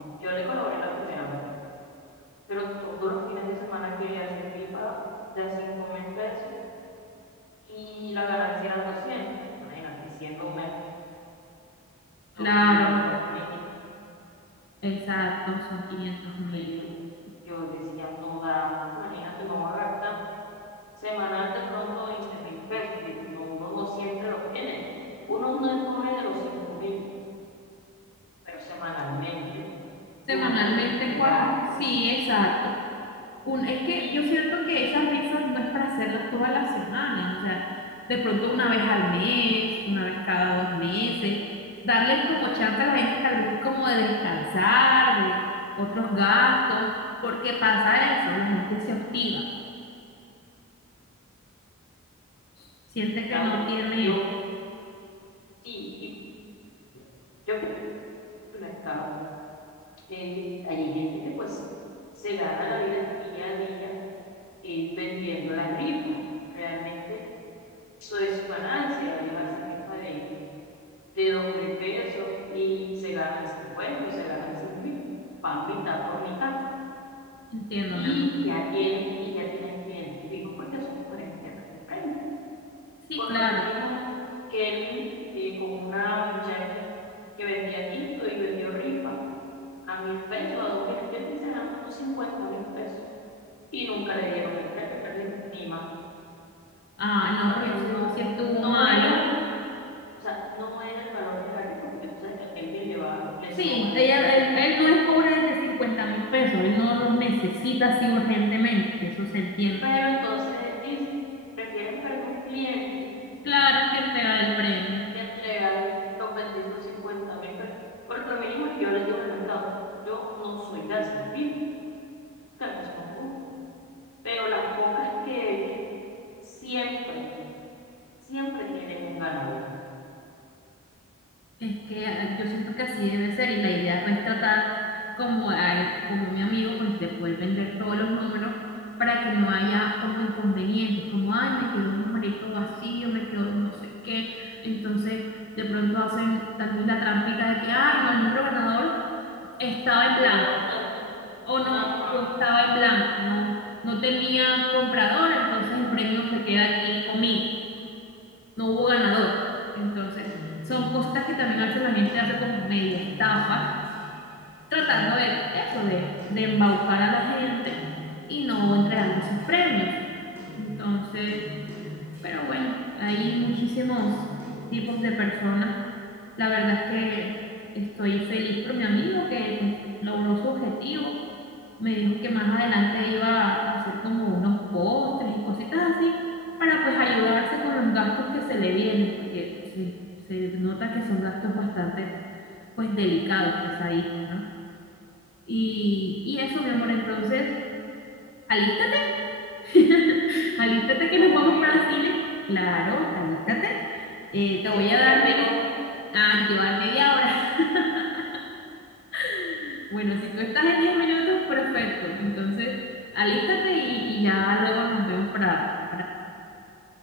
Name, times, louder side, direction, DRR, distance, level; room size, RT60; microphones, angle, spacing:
voice 1, 0.2-1.4 2.5-5.0 5.3-6.5 7.7-10.8 12.4-13.7 16.5-16.9 17.5-20.2 21.0-24.8 25.3-27.0 28.4-29.6 30.3-31.5 34.0-34.2 53.2-53.5 54.0-54.3 55.6-56.1 56.9-57.1 57.5-57.7 58.5-59.1 60.1-61.6 62.2-63.9 64.6-66.2 66.5-67.3 68.0-70.2 71.1-75.0 75.4-76.6 77.9-82.1 83.2-84.0 84.5-85.0 85.3-86.9 87.4-89.2 89.8-92.9 93.7-95.9 97.5-99.3 100.2-104.0 109.8-111.1 111.6-113.1 115.1-117.7 118.1-119.7 120.0-121.5 122.6-123.3 124.2-125.8 126.6-127.3 128.3-129.6 150.2-151.3 151.6-152.3 177.0-177.1 201.2-201.8 204.7-205.7, left 1 dB, 85° left, -1 dB, 3.1 m, -30 dB
voice 2, 12.4-13.0 14.8-16.7 30.3-31.4 31.8-32.7 33.4-37.6 38.1-41.4 41.8-45.5 45.8-46.9 47.2-49.4 53.0-54.2 77.5-78.3 83.1-83.6 97.0-99.2 103.6-109.8 113.4-115.0 131.6-138.5 139.0-143.8 144.0-145.2 145.5-149.0 149.6-150.5 151.5-153.5 153.8-157.5 158.6-159.4 159.7-163.7 164.7-167.8 168.3-169.9 170.5-171.4 172.2-174.1 174.7-175.8 176.4-177.3 177.7-179.7 180.0-181.2 181.8-186.2 186.6-189.5 189.7-189.9 190.3-192.1 192.8-194.4 195.5-197.5 198.5-199.1 199.6-202.2 202.5-205.5 206.1-208.4 209.1-212.8 213.1-216.0, left 2 dB, 50° left, 1 dB, 1.1 m, -24 dB
sound 1, 160.2-167.4 167.6-170.0 170.4-172.6 173.1-175.2, left 1 dB, 10° right, 3.7 m, -40 dB
17.5 x 12.5 x 6.5 m, 2.7 s
head